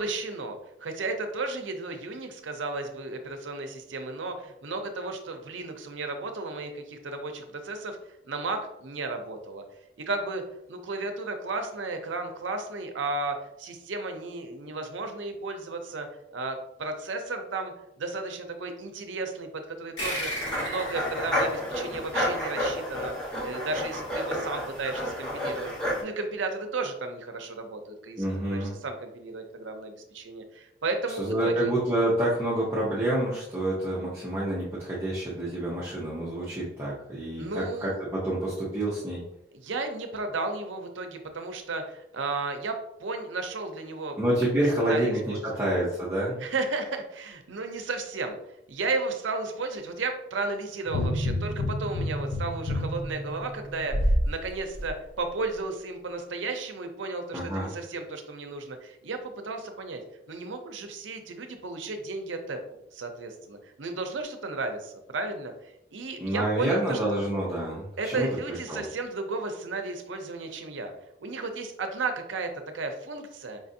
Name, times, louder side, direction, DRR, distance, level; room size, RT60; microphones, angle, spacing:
voice 1, 0.0-8.0 8.2-9.6 10.0-10.4 10.7-20.3 20.6-23.1 23.4-31.7 37.4-38.0 39.5-44.2 44.8-45.6 46.4-48.4 48.7-60.0 60.3-62.6 62.9-65.5 65.9-67.2 68.0-70.9 71.2-73.6, right 3 dB, 85° right, 6 dB, 0.6 m, -34 dB
sound 1, 20.0-22.9, equal, 85° left, 1.4 m, -36 dB
sound 2, 20.4-26.0, left 1 dB, 5° left, 1.3 m, -30 dB
voice 2, 28.2-28.8 31.2-39.2 44.2-46.4 57.3-57.7 66.2-68.3 68.7-68.9, right 1 dB, 15° right, -9 dB, 0.7 m, -28 dB
sound 3, 50.9-54.3 54.8-54.9, left 1 dB, 45° left, 0.5 m, -28 dB
5.0 x 2.5 x 2.6 m, 0.83 s
head